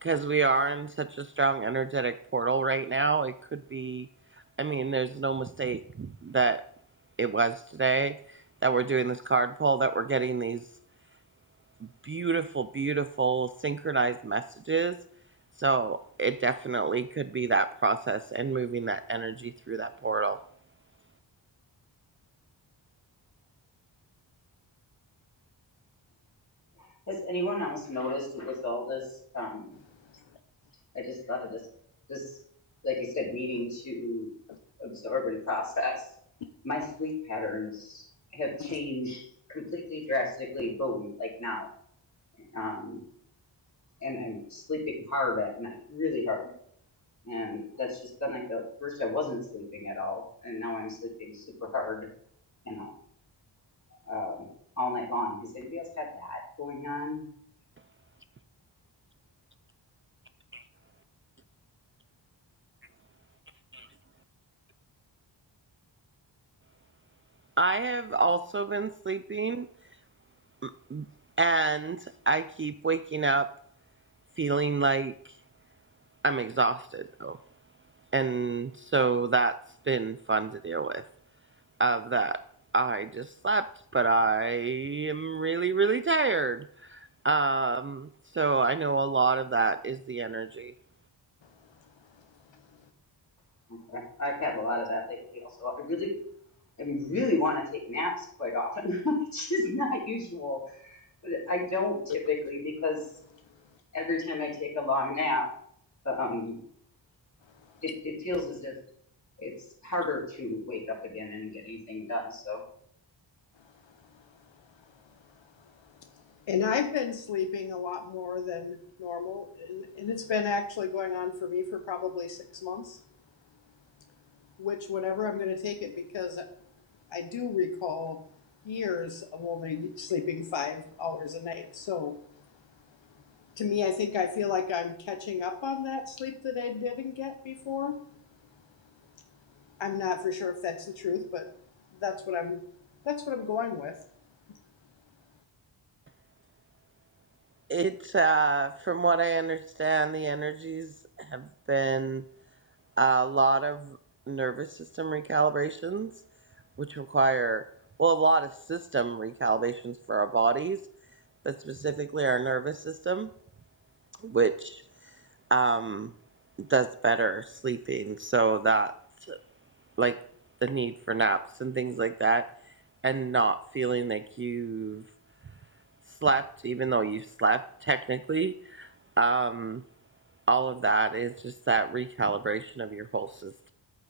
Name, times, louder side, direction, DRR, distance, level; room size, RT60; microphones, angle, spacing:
voice 1, 0.0-4.1 4.6-6.6 7.2-10.6 12.0-15.0 15.6-20.4 67.6-69.7 70.6-71.1 71.4-73.5 74.4-75.2 76.2-77.4 78.1-79.6 79.9-81.0 81.8-82.4 82.7-83.7 83.9-90.7 147.7-152.2 153.0-154.0 154.3-156.1 156.8-157.7 158.0-160.8 161.5-163.3 164.2-164.8 165.5-166.1 166.7-168.9 169.3-169.4 170.0-170.2 170.6-172.5 173.0-175.0 176.2-178.9 179.2-179.8 180.5-183.7, right 4 dB, 30° right, 12 dB, 0.3 m, -27 dB
voice 2, 26.8-29.0 29.3-29.7 30.9-31.6 32.1-32.3 32.8-34.3 34.8-36.0 36.6-38.1 38.3-41.7 42.5-43.0 44.0-46.5 47.2-51.4 51.7-52.1 52.6-52.9 54.1-54.5 54.8-57.2 93.7-96.1 96.8-102.0 102.3-103.0 103.9-105.4 106.0-106.6 107.8-108.7 109.4-109.5 109.8-112.6, left 2 dB, 35° left, -4 dB, 4.7 m, -32 dB
voice 3, 113.9-114.2 114.8-115.2 115.6-123.0 124.6-126.5 127.1-128.2 128.6-132.5 133.6-138.0 139.8-141.5 141.9-142.6 143.0-144.0 144.5-144.6, left 7 dB, 75° left, 8 dB, 0.9 m, -32 dB
10.5 x 8.7 x 3.8 m, 0.62 s
wide cardioid pair, 90°, 46 cm